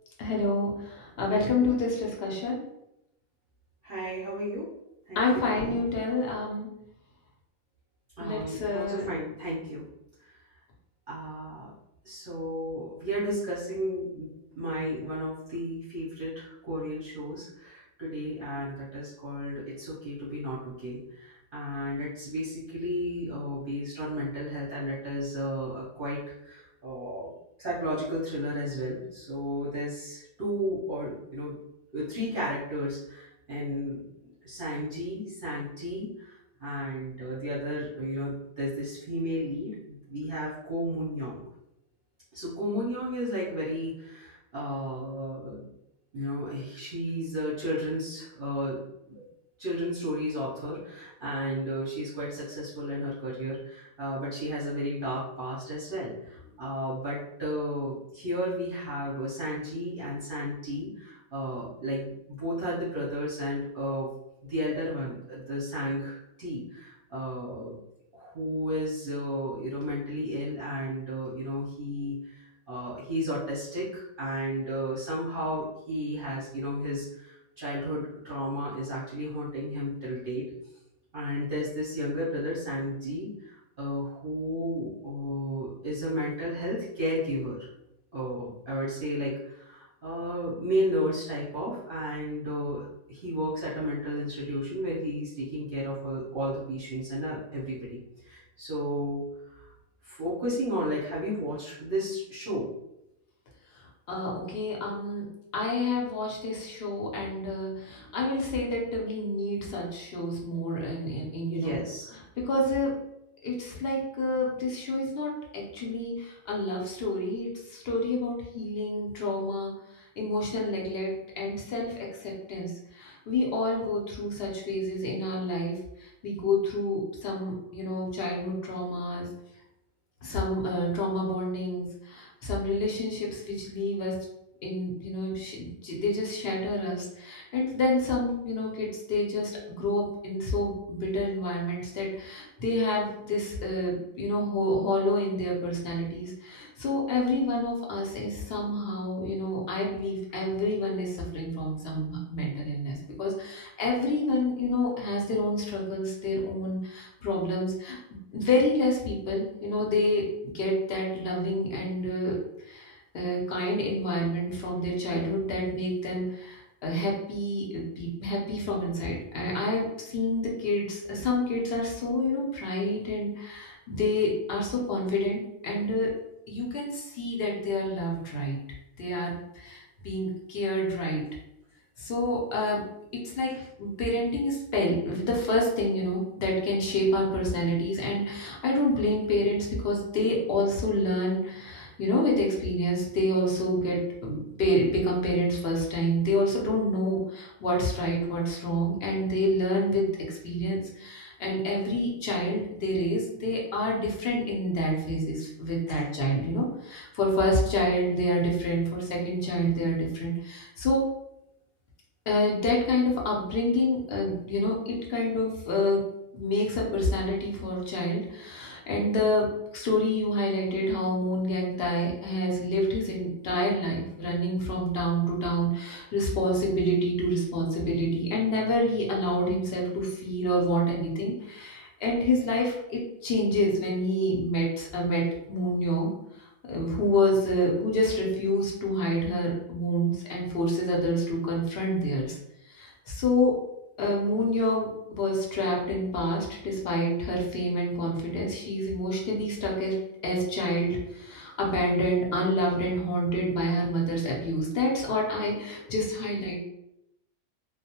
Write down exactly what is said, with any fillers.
Hello, uh, welcome to this discussion. Hi, how are you? Thank I'm you. fine, you tell. Um, let's. Um, I'm also Uh, fine. Thank you. Uh, so we are discussing my one of the favorite Korean shows today, and that is called "It's Okay to Be Not Okay," and it's basically uh, based on mental health, and it is uh, a quite uh, psychological thriller as well. So there's two or you know uh, three characters in Sang-ji, Sang-ji, and uh, the other uh, you know there's this female lead. We have Ko Moon Young. So Ko Moon Young is like very uh you know she's a children's uh children's stories author, and uh, she's quite successful in her career, uh, but she has a very dark past as well. Uh, but uh, here we have uh, Sanji and Santi, uh, like both are the brothers, and uh, the elder one, the Sang T, uh, who is uh, you know mentally ill, and uh, you know he uh, he's autistic, and uh, somehow he has you know his childhood trauma is actually haunting him till date. And there's this younger brother Sangji, uh, who uh, is a mental health caregiver, uh, I would say, like uh, male nurse type of, and uh, he works at a mental institution where he's taking care of uh, all the patients and uh, everybody. So focusing on, like, have you watched this show? uh, okay. Um, I have watched this show, and uh, I will say that uh, we need such shows more in in, in you know, Yes. because uh, it's like uh, this show is not actually a love story. It's story about healing, trauma, emotional neglect, and self acceptance. We all go through such phases in our life. We go through some you know childhood traumas, some uh, trauma bondings, some relationships which leave us in you know sh- j- they just shatter us. And then some you know kids, they just grow up in so bitter environments that they have this uh, you know ho- hollow in their personalities. So every one of us is somehow, you know I believe everyone is suffering from some mental illness, because everyone you know has their own struggles, their own problems. Very less people, you know they get that loving and uh, uh, kind environment from their childhood that make them uh, happy uh, pe- happy from inside. I, I've seen the kids, uh, some kids are so you know bright, and they are so confident, and uh, you can see that they are loved right, they are being cared right. So um, it's like parenting is per- the first thing you know that can shape our personalities. And I don't blame parents, because they also learn you know with experience. They also get um, pa- become parents first time. They also don't know what's right, what's wrong, and they learn with experience. And every child they raise, they are different in that phases with that child you know For first child they are different, for second child they are different. So uh, that kind of upbringing, uh, you know it kind of uh, makes a personality for child. And the story you highlighted, how Moon Gang Tai has lived his entire life running from town to town, responsibility to responsibility, and never he allowed himself to feel or want anything. And his life, it changes when he met uh, met Moon Young, uh, who was uh, who just refused to hide her wounds and forces others to confront theirs. So, uh, Moon Young was trapped in past despite her fame and confidence. She is emotionally stuck as, as child, abandoned, unloved, and haunted by her mother's abuse. That's what I just highlight.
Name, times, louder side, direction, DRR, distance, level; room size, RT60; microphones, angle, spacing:
voice 1, 0.2-2.6 5.1-6.7 8.2-9.1 104.1-105.2 105.5-111.8 112.5-112.9 113.4-119.7 120.2-121.9 122.2-122.7 123.0-125.7 126.2-129.3 130.2-134.2 134.6-139.5 139.8-158.0 158.3-162.4 162.7-176.1 176.5-178.6 179.0-181.2 182.0-182.8 183.1-183.5 183.8-211.0 212.3-216.0 216.3-236.1 236.6-242.4 242.8-243.6 244.0-249.9 250.2-256.6, left 1 dB, 55° left, -2 dB, 0.7 m, -28 dB
voice 2, 3.8-4.7 5.1-5.5 8.2-9.9 11.1-11.7 12.0-14.3 14.6-27.3 27.6-31.6 31.9-34.0 34.4-41.4 42.3-45.6 46.1-49.2 49.6-64.1 64.4-67.8 68.1-80.5 81.1-87.7 88.1-99.7 100.0-102.7 111.5-112.1 183.5-183.7 205.9-206.0, equal, 50° right, -8 dB, 0.7 m, -33 dB
2.2 x 2.1 x 2.8 m, 0.82 s
omnidirectional pair, 1.4 m